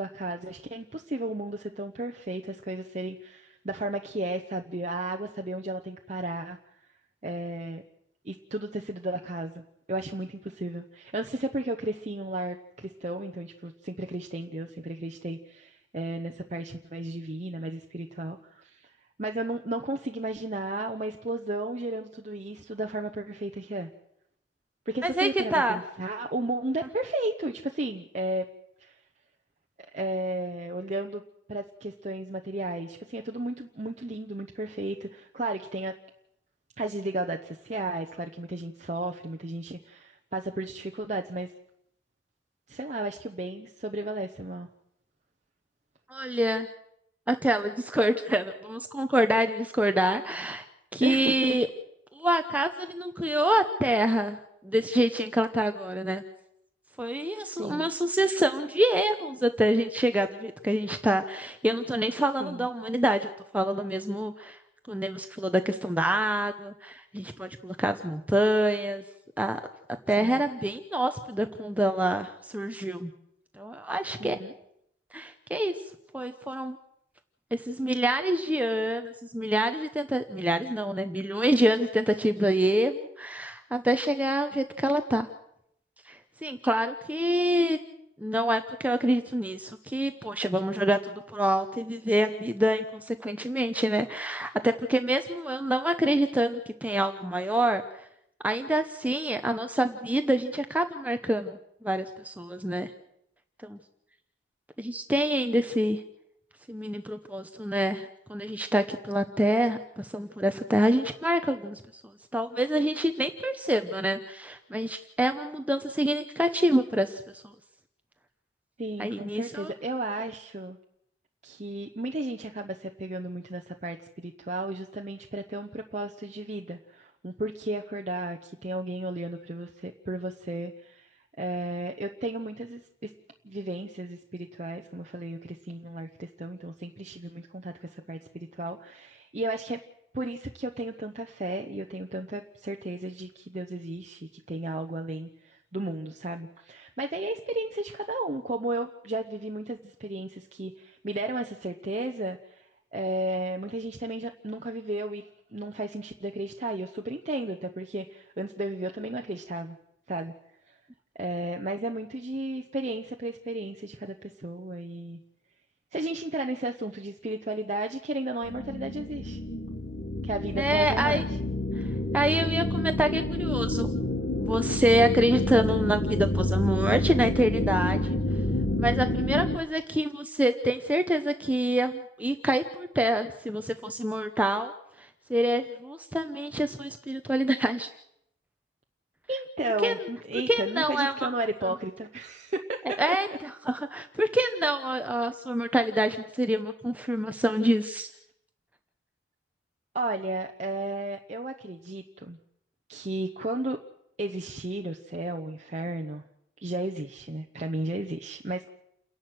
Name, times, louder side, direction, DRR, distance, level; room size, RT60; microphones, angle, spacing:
voice 1, 0.0-6.6 7.2-7.8 8.2-9.6 9.9-18.9 19.2-23.9 24.9-28.5 28.8-29.0 29.9-31.2 31.5-35.9 36.8-41.5 42.7-44.7 51.0-51.6 57.6-57.9 62.4-62.7 70.2-70.4 74.2-74.5 118.8-120.8 121.4-133.1 133.4-139.8 140.1-155.2 155.5-159.8 160.1-160.3 160.7-160.8 161.1-165.2 165.9-169.4 170.2-171.3 189.3-193.0 199.9-202.4 202.9-203.8 204.2-206.2 206.6-208.7, right 1 dB, 40° right, 4 dB, 0.9 m, -34 dB
voice 2, 25.0-25.8 46.1-46.7 47.3-50.7 50.9-51.7 52.1-54.4 54.6-56.2 57.0-64.6 64.9-69.0 69.4-69.6 70.1-73.1 73.6-74.4 75.1-75.7 76.1-76.8 77.5-85.3 86.1-87.8 88.2-97.8 98.4-102.9 103.6-103.8 104.8-106.0 106.7-111.8 112.3-117.2 119.0-119.7 170.6-171.2 171.8-171.9 172.1-173.9 174.4-178.2 178.8-184.7 185.0-187.9 189.8-189.9 190.5-191.3 192.8-198.1, right 1 dB, 10° right, 7 dB, 0.9 m, -26 dB
sound 1, 168.4-179.6, left 1 dB, 55° left, 1.3 m, -29 dB
29.5 x 11.5 x 7.8 m, 0.75 s
head